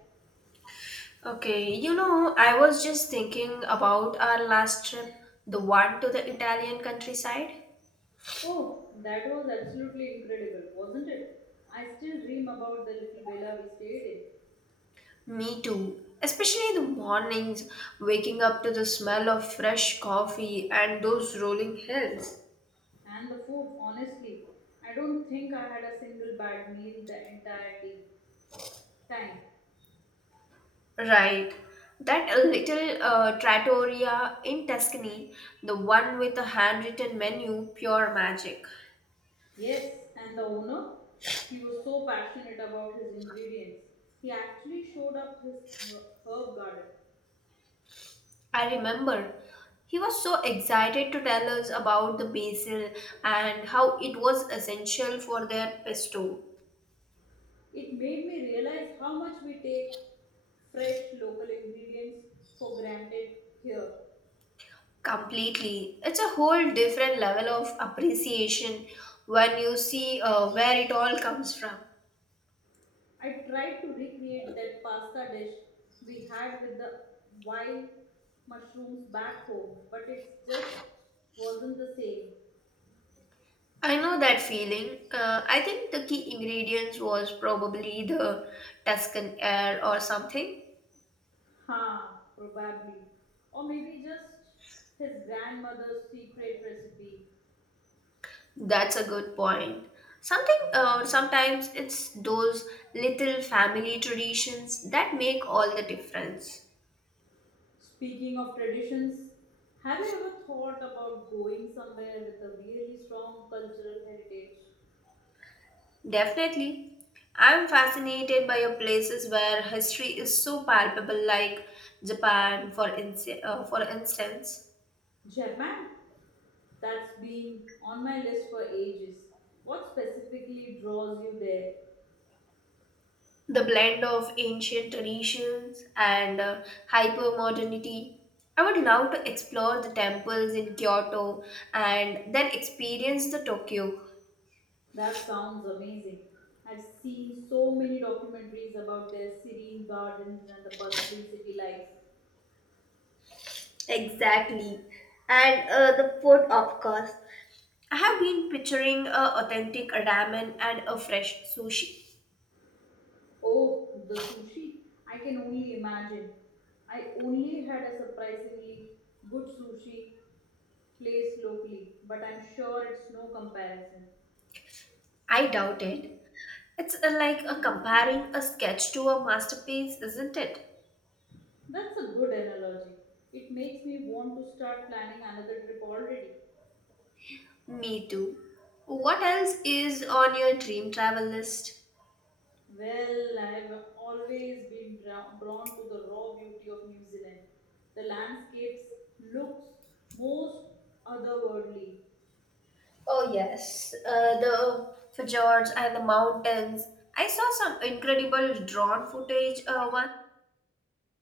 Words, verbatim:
Okay, you know, I was just thinking about our last trip, the one to the Italian countryside. Oh, that was absolutely incredible, wasn't it? I still dream about the little villa we stayed in. Me too. Especially the mornings, waking up to the smell of fresh coffee and those rolling hills. And the food, honestly, I don't think I had a single bad meal the entire te- time. Right. That little uh, trattoria in Tuscany, the one with a handwritten menu, pure magic. Yes, and the owner, he was so passionate about his ingredients. He actually showed up his her- herb garden. I remember he was so excited to tell us about the basil and how it was essential for their pesto. It made me realize how much we take fresh local ingredients for granted here. Completely. It's a whole different level of appreciation when you see uh, where it all comes from. I tried to recreate that pasta dish we had with the wild mushrooms back home, but it just wasn't the same. I know that feeling. Uh, I think the key ingredients was probably the Tuscan air or something. Ha, probably. Or maybe just his grandmother's secret recipe. That's a good point. Something, uh, sometimes it's those little family traditions that make all the difference. Speaking of traditions, have you ever thought about going somewhere with a really strong cultural heritage? Definitely. I'm fascinated by your places where history is so palpable, like Japan, for, insi- uh, for instance. Japan? That's been on my list for ages. What specifically draws you there? The blend of ancient traditions and uh, hyper modernity. I would love to explore the temples in Kyoto and then experience the Tokyo. That sounds amazing. I've seen so many documentaries about their serene gardens and the bustling city life. Exactly. And uh, the food, of course. I have been picturing a authentic ramen and a fresh sushi. Oh, the sushi. I can only imagine. I only had a surprisingly good sushi place locally, but I'm sure it's no comparison. I doubt it. It's uh, like uh, comparing a sketch to a masterpiece, isn't it? That's a good analogy. It makes me want to start planning another trip already. Me too. What else is on your dream travel list? Well, I've always been dra- drawn to the raw beauty of New Zealand. The landscapes looks most otherworldly. Oh, yes. Uh, the fjords and the mountains. I saw some incredible drone footage uh, once.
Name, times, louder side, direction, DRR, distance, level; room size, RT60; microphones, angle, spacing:
voice 1, 0.6-5.1 5.5-7.6 8.2-8.5 15.3-15.9 16.2-22.4 28.5-28.8 31.0-31.6 32.0-38.9 41.2-41.5 45.8-45.9 47.9-48.1 48.5-49.6 49.9-56.4 65.0-71.8 74.5-74.6 80.5-80.7 83.8-90.5 98.2-99.8 100.2-106.6 116.0-116.8 117.3-124.6 133.5-135.7 136.0-138.1 138.6-144.0 150.9-151.1 153.3-157.4 157.9-161.9 164.2-164.3 174.7-174.8 175.3-176.0 176.4-180.6 187.2-187.4 187.7-188.3 188.9-191.7 203.1-204.9 205.2-206.8 207.1-210.1, equal, ahead, 7 dB, 0.7 m, -27 dB
voice 2, 8.4-11.2 11.7-14.2 23.0-24.4 24.8-28.0 29.1-29.4 39.6-40.9 41.5-43.7 44.2-45.5 45.8-46.9 57.7-59.8 60.7-62.1 62.6-63.3 63.6-63.9 73.2-75.6 76.0-76.9 77.3-77.9 78.5-80.2 80.5-80.6 81.4-82.3 91.6-93.0 93.5-94.2 95.0-97.2 107.8-109.1 109.8-114.5 125.2-125.9 126.8-129.2 129.6-131.7 144.9-146.2 146.6-151.8 162.6-162.7 163.0-164.7 165.1-166.3 166.9-168.8 169.2-170.0 171.0-174.1 175.9-176.1 177.6-177.9 181.7-182.9 183.3-186.3 192.7-197.4 198.0-198.7 199.2-199.5 200.1-200.6 201.0-201.9, left 1 dB, 50° left, -3 dB, 1.3 m, -36 dB
11.5 x 5.6 x 4.6 m, 0.82 s
head